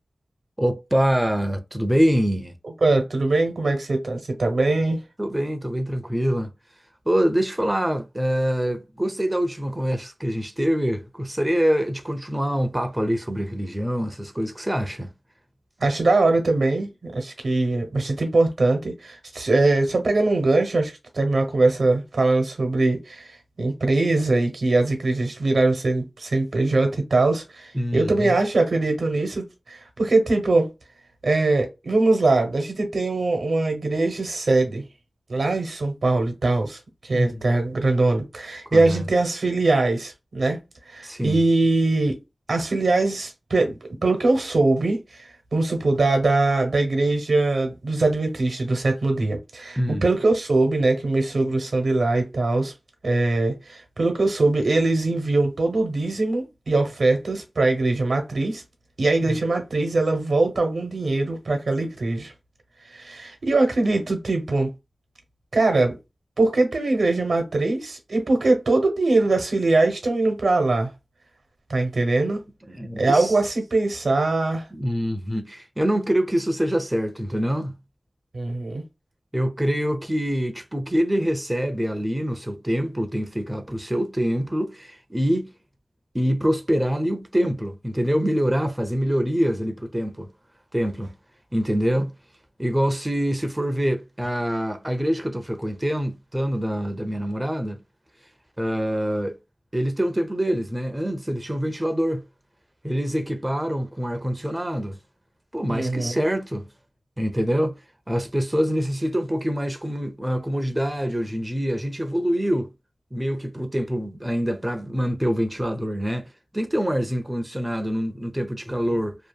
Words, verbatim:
Opa, tudo bem? Opa, tudo bem? Como é que você tá? Você tá bem? Tô bem, tô bem tranquila. Ô, deixa eu falar, é, gostei da última conversa que a gente teve. Gostaria de continuar um papo ali sobre religião, essas coisas. O que você acha? Acho da hora também. Acho que é bastante importante. É, só pegando um gancho, acho que tu terminou a conversa falando sobre empresa e que as igrejas viraram C- CNPJ e tal. Eu também Uhum, acho, acredito nisso. Porque, tipo, é, vamos lá, a gente tem um- uma igreja sede lá em São Paulo e tal, que é uhum, terra grandona. E a gente tem correto. as filiais, né? Sim. E as filiais, pe- pelo que eu soube, vamos supor, da, da, da igreja dos Adventistas do sétimo dia. O- Pelo Hum, que eu soube, né, que meus sogros são de lá e tal, é, pelo que eu soube, eles enviam todo o dízimo e ofertas para a igreja matriz, e a igreja matriz, ela volta algum dinheiro para aquela igreja. E eu acredito, tipo, cara, por que tem uma igreja matriz e por que todo o dinheiro das filiais estão indo para lá? Tá entendendo? É é, algo a se es- pensar. uhum. Eu não creio que isso seja certo, entendeu? Uhum. Eu creio que, tipo, o que ele recebe ali no seu templo tem que ficar para o seu templo e e prosperar ali o templo, entendeu? Melhorar, fazer melhorias ali pro templo, templo, entendeu? Igual se, se for ver a, a igreja que eu tô frequentando, da, da minha namorada, ah, eles têm um templo deles, né? Antes eles tinham um ventilador, eles equiparam com ar-condicionado. Pô, mais que Uhum. certo, entendeu? As pessoas necessitam um pouquinho mais de comu- ah, comodidade hoje em dia. A gente evoluiu meio que para o tempo ainda para manter o ventilador, né? Tem que ter um arzinho condicionado no, no tempo de calor.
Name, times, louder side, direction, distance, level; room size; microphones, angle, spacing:
voice 1, 0.6-2.5 5.2-6.5 7.1-15.1 27.7-28.4 37.1-37.5 38.7-39.0 41.0-41.4 49.8-50.0 59.3-59.4 72.7-73.3 74.7-77.8 79.3-85.5 86.1-90.3 90.7-91.1 91.5-92.1 92.6-97.8 98.6-99.4 99.7-102.2 102.8-105.0 105.5-106.7 107.2-107.8 108.1-112.7 113.1-119.2, equal, 15° right, 0.5 m, -25 dB
voice 2, 2.8-5.0 15.8-23.3 23.6-30.7 31.2-34.8 35.3-40.6 40.9-42.2 42.5-52.7 53.0-58.6 59.0-62.3 62.9-64.7 65.5-66.0 66.4-70.9 71.7-72.4 73.0-74.7 78.3-78.8 105.7-106.1, right 2 dB, 85° right, 0.8 m, -22 dB
2.7 x 2.4 x 2.2 m
wide cardioid pair, 55°, 0 cm